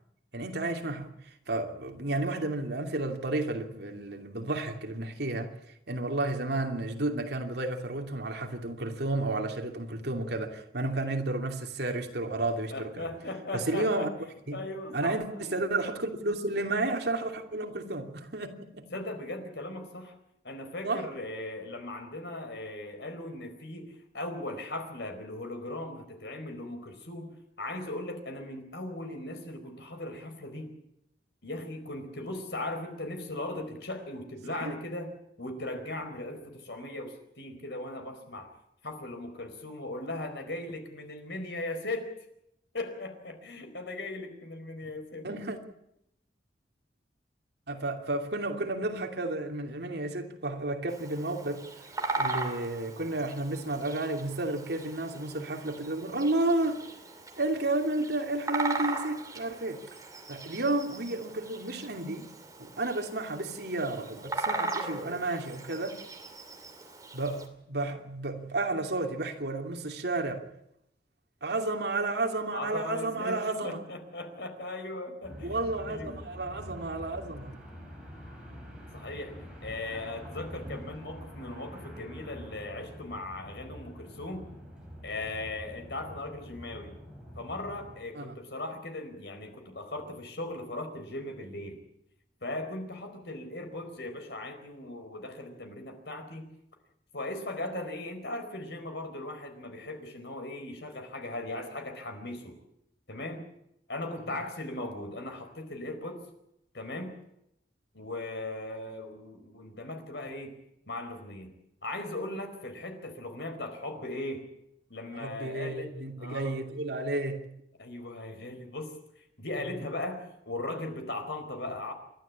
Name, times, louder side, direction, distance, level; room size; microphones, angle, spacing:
voice 1, 0.3-1.1 1.5-5.5 5.9-13.0 13.5-14.1 14.5-14.6 14.9-18.9 20.8-21.1 34.6-34.7 45.2-45.6 47.7-51.9 52.2-56.8 57.4-59.8 60.3-62.3 62.6-66.0 67.1-70.5 71.4-73.8 75.4-77.6 80.6-80.7 88.1-88.3 115.2-117.5, right 2 dB, 70° right, 2.7 m, -32 dB
voice 2, 12.7-14.1 14.5-15.7 18.9-20.1 20.4-27.3 27.6-30.7 31.4-38.5 38.8-42.1 42.7-45.3 72.5-75.6 75.9-76.2 78.9-79.3 79.6-84.5 85.0-86.9 87.4-91.8 92.4-96.5 97.1-102.6 103.1-103.5 103.9-106.2 106.7-107.2 107.9-110.6 110.9-111.5 111.8-114.5 114.9-115.9 116.2-116.5 117.8-118.9 119.4-121.9, left 2 dB, 70° left, 4.6 m, -38 dB
Bird vocalization bird call bird song, 50.9-67.5, right 3 dB, 20° right, 2.9 m, -38 dB
sound 1, 75.2-88.0, equal, 5° right, 6.7 m, -46 dB
28.5 x 12.5 x 8.5 m
head